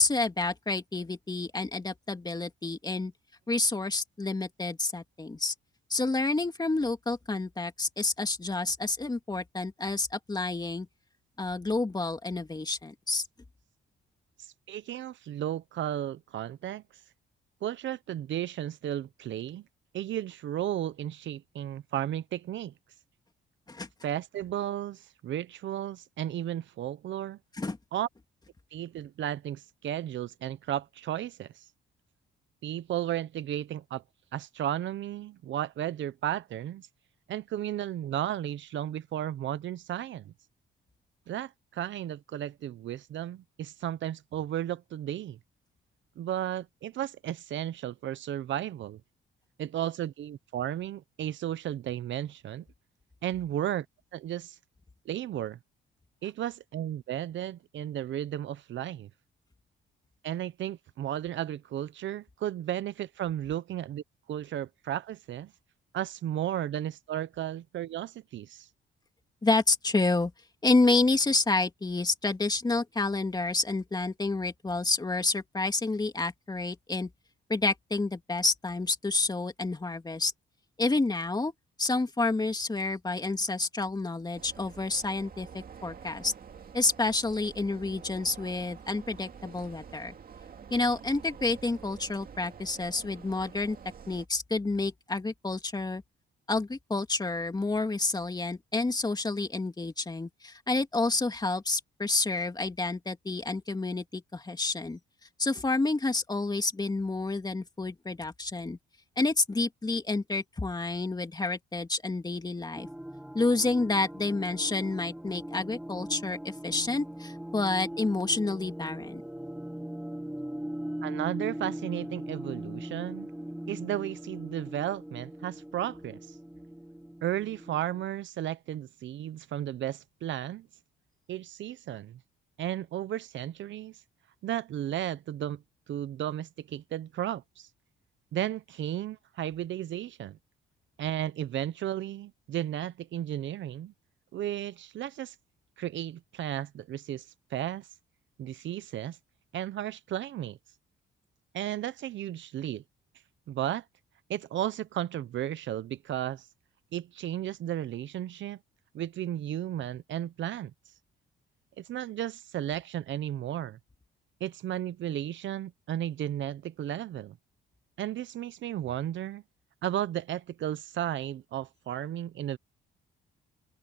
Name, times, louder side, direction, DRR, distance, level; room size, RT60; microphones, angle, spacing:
voice 1, 0.0-3.1 3.5-5.5 5.9-10.9 11.4-13.2 23.7-23.9 27.6-27.8 69.4-70.3 70.6-77.1 77.5-80.3 80.8-81.5 81.8-86.3 86.7-90.1 90.7-93.8 94.1-96.0 96.5-105.0 105.4-108.8 109.2-112.9 113.3-119.2, left 3 dB, 20° left, 2.6 m, -29 dB
voice 2, 14.7-16.8 17.6-19.6 19.9-22.7 24.0-27.4 27.9-28.1 28.7-31.6 32.6-34.0 34.3-36.9 37.3-40.3 41.3-45.4 46.2-49.0 49.6-52.6 53.2-53.9 54.1-54.6 55.1-55.6 56.2-59.1 60.2-64.0 64.3-65.5 65.9-68.7 121.0-123.3 123.7-126.4 127.2-130.7 131.3-132.2 132.6-133.9 134.4-135.6 135.9-137.7 138.3-140.4 141.0-143.9 144.3-145.3 145.8-147.2 147.5-147.9 148.4-149.2 149.5-150.6 151.5-152.8 153.5-153.8 154.3-156.4 156.9-158.6 158.9-160.7 161.8-163.8 164.4-167.4 168.0-169.4 169.8-172.6, right 12 dB, 70° right, 0.9 m, -34 dB
sound 1, 84.3-94.3, right 7 dB, 50° right, 2.4 m, -48 dB
sound 2, 112.7-128.0, right 1 dB, 5° right, 5.1 m, -40 dB
open air
cardioid pair, 90°, 20 cm